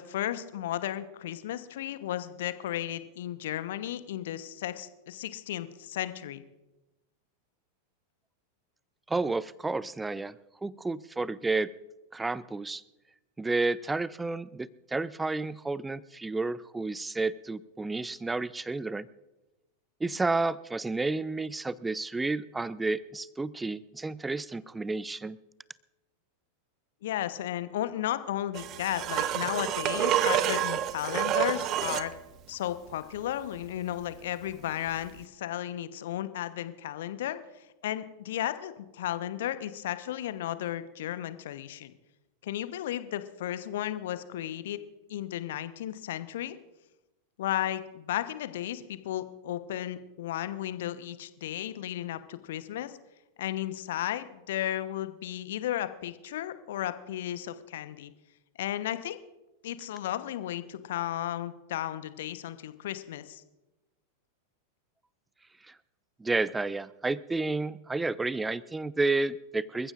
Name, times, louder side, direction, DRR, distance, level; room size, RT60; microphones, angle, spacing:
voice 1, 0.0-6.4 27.0-32.1 32.5-37.4 37.8-41.9 42.4-44.8 45.1-46.6 47.4-52.9 53.4-58.1 58.6-59.2 59.6-63.4, left 12 dB, 55° left, 12 dB, 1.1 m, -34 dB
voice 2, 9.1-10.3 10.6-11.7 12.1-12.8 13.4-19.1 20.0-25.4 65.7-65.8 66.2-69.9, right 3 dB, 10° right, 21 dB, 0.5 m, -31 dB
sound 1, 28.5-32.1 35.0-35.1, right 11 dB, 35° right, 0.8 m, -28 dB
28.0 x 15.0 x 2.6 m, 1.0 s
figure-of-eight pair, 90°, 0 cm